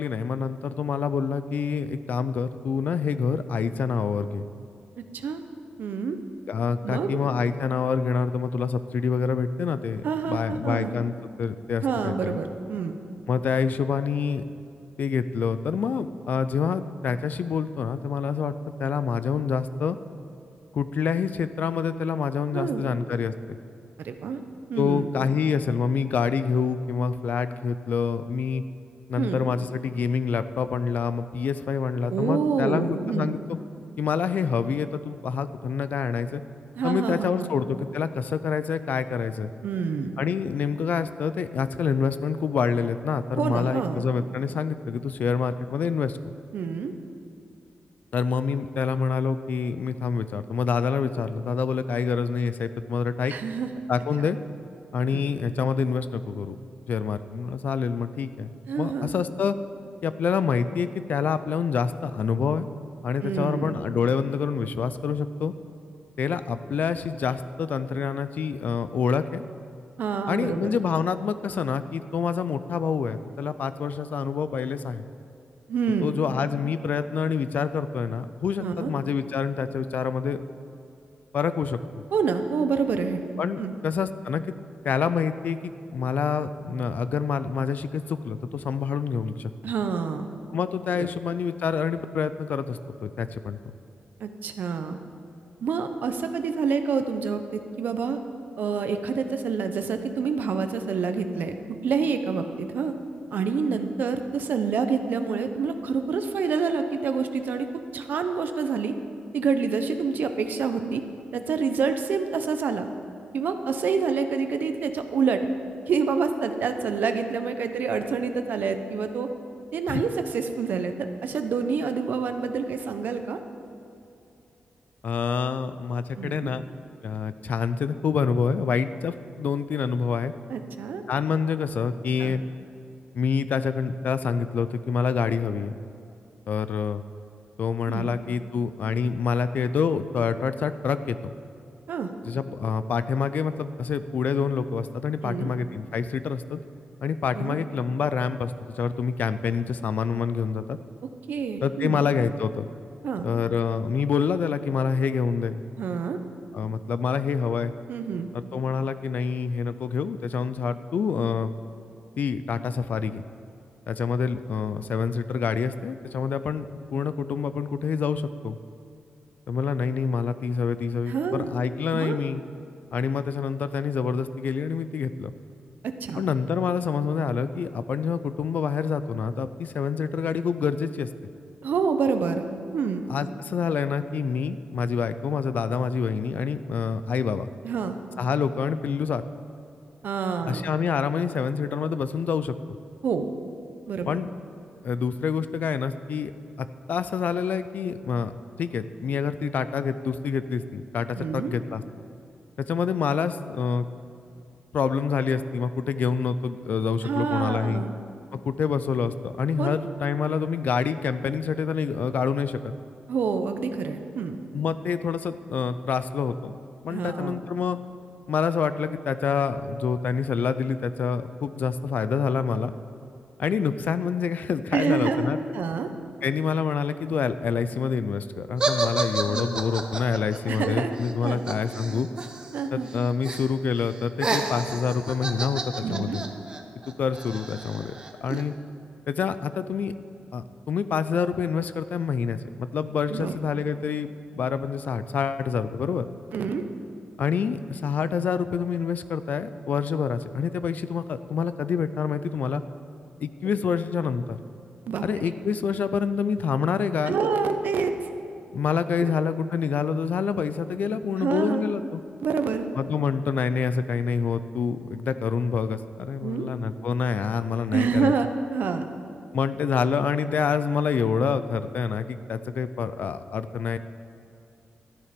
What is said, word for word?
नाही. मग नंतर तो मला बोलला, की "एक काम कर, तू ना हे घर आईच्या नावावर घे." अच्छा. हं. का का की मग? मग आईच्या नावावर घेणार तर मग तुला सबसिडी वगैरे भेटते ना ते हां, हां, बाय हां, हां. बायकांचं तर ते असतं हां, काहीतरी. बरोबर. हं. मग त्या हिशोबाने ते घेतलं. तर मग अ, जेव्हा त्याच्याशी बोलतो ना, तर मला असं वाटतं त्याला माझ्याहून जास्त कुठल्याही क्षेत्रामध्ये त्याला माझ्याहून जास्त हं. जानकारी असते. अरे वाह! तो हं. काहीही असेल, मग मी गाडी घेऊ किंवा फ्लॅट घेतलं. मी नंतर हं. माझ्यासाठी गेमिंग लॅपटॉप आणला, मग पी एस फाइव्ह आणला. तर मग त्याला ओह! फक्त हं. सांगितलं, की "मला हे हवी आहे, तर तू पहा कुठून काय आणायचंय." तर हां, मी हां, त्याच्यावर हां. सोडतो, की त्याला कसं करायचंय, काय करायचंय. हं. आणि नेमकं काय असतं, ते आजकाल इन्व्हेस्टमेंट खूप वाढलेले आहेत ना. तर हो ना. मला एक माझ्या हां. मित्राने सांगितलं, की "तू शेअर मार्केटमध्ये इन्व्हेस्ट कर." हं. तर मग मी त्याला म्हणालो, की "मी थांब विचारतो." मग दादाला विचारलं. दादा बोलले, "काही गरज नाही एस-आय-पीत मध्ये टाक टाकून दे आणि ह्याच्यामध्ये इन्व्हेस्ट नको करू शेअर मार्केट." म्हणलं, "चालेल, मग ठीक आहे." हां, मग असं हां. असतं, की आपल्याला माहिती आहे, की त्याला आपल्याहून जास्त अनुभव आहे आणि त्याच्यावर आपण हं. डोळे बंद करून विश्वास करू शकतो. त्याला आपल्याशी जास्त तंत्रज्ञानाची अ, ओळख आहे हां, आणि म्हणजे बरोबर. भावनात्मक कसं ना, की तो माझा मोठा भाऊ आहे. त्याला पाच वर्षाचा अनुभव पहिलेच आहे. तर तो जो हं. आज मी प्रयत्न आणि विचार करतोय ना, होऊ शकतात हां. माझे विचार आणि त्याच्या विचारामध्ये फरक होऊ शकतो. हो ना. हो, बरोबर आहे. पण हं. कसं असतं ना, की त्याला माहिती आहे, की मला न अगर मा माझ्याशी काही चुकलं, तर तो सांभाळून घेऊ शकतो. हां. मग तो त्या बरोबर. हिशोबाने विचार आणि प्रयत्न करत असतो तो त्याचे पण तो. अच्छा. मग असं कधी झालंय का हो तुमच्या बाबतीत, की बाबा अ, एखाद्याचा सल्ला जसा की तुम्ही भावाचा सल्ला घेतलाय, कुठल्याही एका बाबतीत हां. आणि नंतर तो सल्ला घेतल्यामुळे तुम्हाला खरोखरच फायदा झाला, की त्या गोष्टीचा आणि खूप छान गोष्ट झाली, ती घडली. जशी तुमची अपेक्षा होती, त्याचा रिझल्ट सेम तसाच आला किंवा असंही झालंय कधी-कधी त्याच्या उलट, की बाबा सध्या सल्ला घेतल्यामुळे काहीतरी अडचणीतच आल्यात किंवा तो ते नाही सक्सेसफुल झालंय. तर अशा दोन्ही अनुभवांबद्दल काही सांगाल का? अ, माझ्याकडे ना अ, छानचे तर खूप अनुभव आहे. वाईटचा दोन तीन अनुभव आहेत. अच्छा. छान म्हणजे कसं, की हां. मी त्याच्याकडून त्याला सांगितलं होतं, की मला गाडी हवी आहे. तर अ, तो म्हणाला, हं. की "तू" आणि मला ते तो Toyotaचा ट्रक येतो. हां. त्याच्या अ, पाठीमागे मतलब असे पुढे दोन लोकं बसतात आणि पाठीमागे हं. तीन फाइव्ह सीटर असतात आणि पाठीमागे एक हां. लंबा रॅम्प असतो. त्याच्यावर तुम्ही कॅम्पेनिंगचं सामान-वामान घेऊन जातात. ओके. तर ते हं. मला घ्यायचं होतं. हां. तर अ, मी बोलला त्याला, की "मला हे घेऊन दे." हां. अ, मतलब मला हे हवंय. हं, हं. तर तो म्हणाला, की "नाही, हे नको घेऊ. त्याच्याहून छान तू अ, ती टाटा सफारी घे. त्याच्यामध्ये अ, सेवन सीटर गाडी असते. त्याच्यामध्ये आपण पूर्ण कुटुंब आपण कुठेही जाऊ शकतो." तर मला, "नाही, नाही, मला तीच हवी, तीच हवी." हां. बरं ऐकलं नाही मग? मी आणि मग त्याच्यानंतर त्याने जबरदस्ती केली आणि मी ती घेतलं. अच्छा. पण नंतर मला समजमध्ये आलं, की आपण जेव्हा कुटुंब बाहेर जातो ना, तर आपली सेवन सीटर गाडी खूप गरजेची असते. हो, बरोबर. हं. आज असं झालंय ना, की मी, माझी बायको, माझा दादा, माझी वहिनी आणि अ, आई-बाबा हां. सहा लोकं आणि पिल्लू सात. असे हां. आम्ही आरामाने सेवन सीटरमध्ये बसून जाऊ शकतो. हो. पण बरोबर. अ, दुसरी गोष्ट काय आहे ना, की आत्ता असं झालेलं आहे, की अ, ठीक आहे, मी अगर ती टाटा घेत दुसरी घेतली असती, टाटाचा ट्रक हं. घेतला असता. त्याच्यामध्ये मलाच अ, प्रॉब्लेम झाली असती. मग कुठे घेऊन नव्हतो अ, जाऊ शकलो कोणालाही. हां. मग कुठे बसवलं असतं आणि हो हर ना. टाईमाला तुम्ही गाडी कॅम्पेनिंगसाठी तर नाही अ, काढू नाही शकत. हो, अगदी खरं आहे. हं. मग ते थोडंसं अ, त्रासलं होतं. पण त्याच्यानंतर हां. मग मला असं वाटलं, की त्याचा जो त्यांनी सल्ला दिली त्याचा खूप जास्त फायदा झाला मला. आणि नुकसान म्हणजे काय काय झालं होतं ना, हां. त्यांनी मला म्हणाले, की "तू एल एल-आय-सीमध्ये इन्व्हेस्ट कर." आता मला एवढं बोर होतो ना एल-आय-सीमध्ये, की मी तुम्हाला काय सांगू. तर अ, मी सुरू केलं तर ते काही पाच हजार रुपये महिना होता त्याच्यामध्ये, की तू कर सुरू त्याच्यामध्ये. आणि त्याच्या आता तुम्ही अ, तुम्ही पाच हजार रुपये इन्व्हेस्ट करताय महिन्याचे. मतलब वर्षाचे हां. झाले काहीतरी बारा पंचे साठ साठ हजार रुपये बरोबर? हं. आणि साठ हजार रुपये तुम्ही इन्व्हेस्ट करताय वर्षभराचे आणि ते पैसे तुम्हाला तुम्हाला कधी भेटणार माहिती आहे तुम्हाला? एकवीस वर्षाच्या नंतर. अरे बापरे! एकवीस वर्षापर्यंत मी थांबणार आहे का? हां, तेच. मला काही झालं, कुठे निघालो तर झालं, पैसा तर गेला पूर्ण, बुडून हां. गेला तो. बरोबर. मग तो म्हणतो, "नाही, नाही, असं काही नाही होत. तू एकदा करून बघ असं." अरे हं. म्हणलं, "नको ना यार, मला नाही करायचं." हां. मग ते झालं आणि ते आज मला एवढं खर्च आहे ना, की त्याचं काही प अ, अर्थ नाही.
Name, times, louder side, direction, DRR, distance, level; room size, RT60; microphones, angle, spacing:
voice 1, 0.0-4.5 6.5-11.1 11.4-12.4 13.3-14.4 15.0-18.5 18.8-20.0 20.7-23.3 24.8-28.6 29.1-33.6 34.0-36.4 36.8-39.5 40.2-46.2 48.1-53.3 53.9-54.4 54.9-56.6 56.9-59.5 60.0-62.7 63.0-65.5 66.2-69.4 70.3-75.0 76.0-80.4 81.3-81.8 83.4-84.5 84.8-89.5 90.5-93.7 119.9-120.0 125.0-126.6 127.0-130.3 131.1-132.4 133.1-135.7 136.5-137.0 137.6-141.2 142.2-146.6 147.0-150.8 151.6-152.7 153.2-155.6 156.5-157.7 158.3-161.5 162.2-163.2 163.9-166.7 166.9-168.6 169.5-172.4 172.9-175.3 176.2-181.1 183.1-187.5 188.2-189.2 190.5-192.8 194.1-194.3 194.8-196.3 196.6-198.3 198.6-201.8 202.6-203.9 204.7-207.8 208.3-212.6 214.5-216.5 216.8-217.8 218.3-222.7 223.4-225.4 226.2-232.1 232.7-236.2 236.9-237.9 238.2-238.5 239.1-239.9 240.3-246.1 247.2-252.6 253.2-254.4 255.0-257.2 258.5-262.0 262.8-268.1 269.3-273.8, left 6 dB, 60° left, 13 dB, 0.4 m, -27 dB
voice 2, 5.8-6.2 6.8-7.1 10.0-10.9 11.8-12.9 22.5-22.8 24.0-24.4 24.7-25.1 29.2-29.4 32.1-33.3 36.8-37.5 39.6-40.2 43.4-44.1 46.5-46.9 53.3-53.7 54.2-54.3 55.1-55.2 58.7-59.1 63.2-63.8 70.0-70.7 75.7-76.1 78.6-78.9 82.1-83.2 83.6-83.7 89.6-90.3 90.9-91.1 94.2-95.0 95.6-98.2 98.6-101.5 101.8-102.9 103.3-107.7 107.9-108.9 109.3-111.0 111.3-112.9 113.3-115.4 115.9-119.3 119.7-123.4 126.2-126.5 130.5-131.0 132.2-132.3 137.9-138.1 141.9-142.1 145.2-145.5 147.3-147.6 151.3-152.0 153.0-153.3 155.8-156.2 157.9-158.3 171.1-171.5 171.9-172.2 175.8-176.2 181.6-182.4 182.7-183.0 187.6-188.0 190.0-190.7 193.0-193.3 193.9-194.2 201.1-201.5 207.0-207.9 209.6-209.7 213.1-214.4 216.9-217.4 224.7-225.3 225.5-225.9 229.3-229.5 230.5-231.0 231.2-231.4 232.5-232.9 235.8-236.2 238.3-238.4 243.1-243.3 246.3-246.6 254.9-255.2 257.0-257.9 259.0-259.1 261.2-261.6 262.2-262.6 266.2-266.5 267.7-268.9, right 5 dB, 70° right, 8 dB, 0.8 m, -27 dB
sound 1, 228.6-232.6 232.9-233.5 233.8-238.4, right 3 dB, 25° right, 0.8 m, -30 dB
12.5 x 9.8 x 5.1 m, 2.6 s
wide cardioid pair, 175°, 3 cm